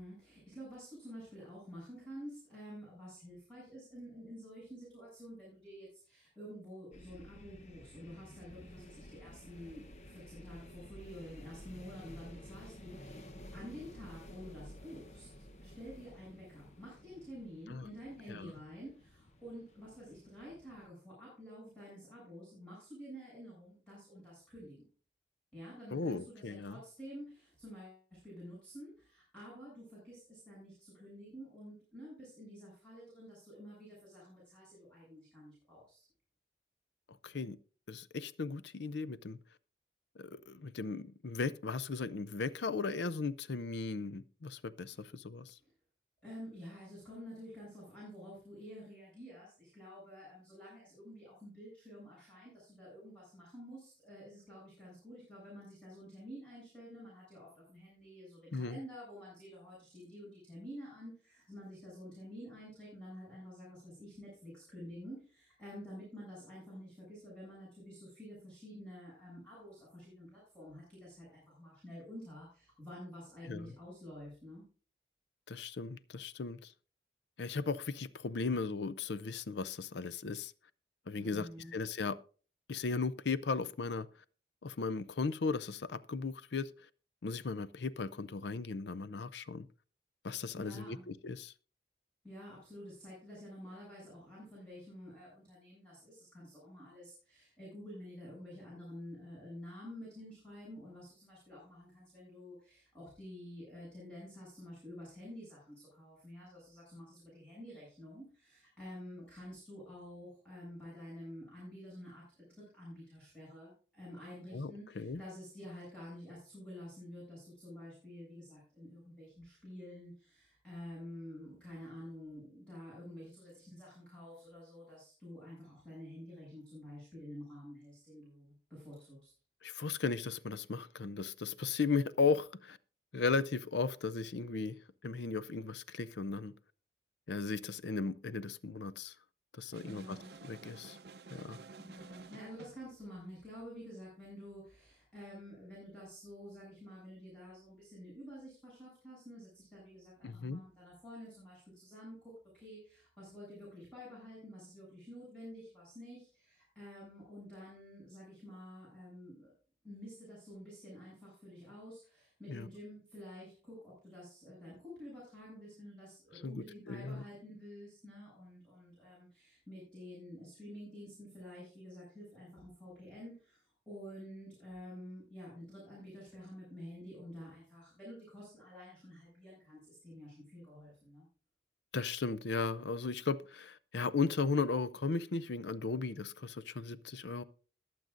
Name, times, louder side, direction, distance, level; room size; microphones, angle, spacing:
voice 1, 0.0-24.9 25.5-36.0 44.9-45.0 46.2-74.6 81.1-81.7 90.5-91.0 92.2-129.3 139.9-140.3 141.8-159.5 159.8-181.3, equal, 5° left, 7.4 m, -50 dB
sound 1, 6.9-20.9, equal, 40° left, 0.9 m, -53 dB
voice 2, 25.9-26.8 37.2-37.6 37.9-39.4 40.2-45.6 58.5-58.8 73.5-73.7 75.5-76.7 77.4-80.5 81.1-82.2 82.7-84.1 84.6-86.7 87.2-89.7 90.2-91.5 114.5-115.2 129.6-132.8 133.1-136.5 137.3-139.1 139.5-141.0 141.3-141.6 150.2-150.6 162.5-162.7 166.4-167.2 181.9-187.4, left 4 dB, 75° left, 0.5 m, -36 dB
sound 2, 139.7-142.9, right 4 dB, 65° right, 0.6 m, -52 dB
21.0 x 7.7 x 2.5 m
head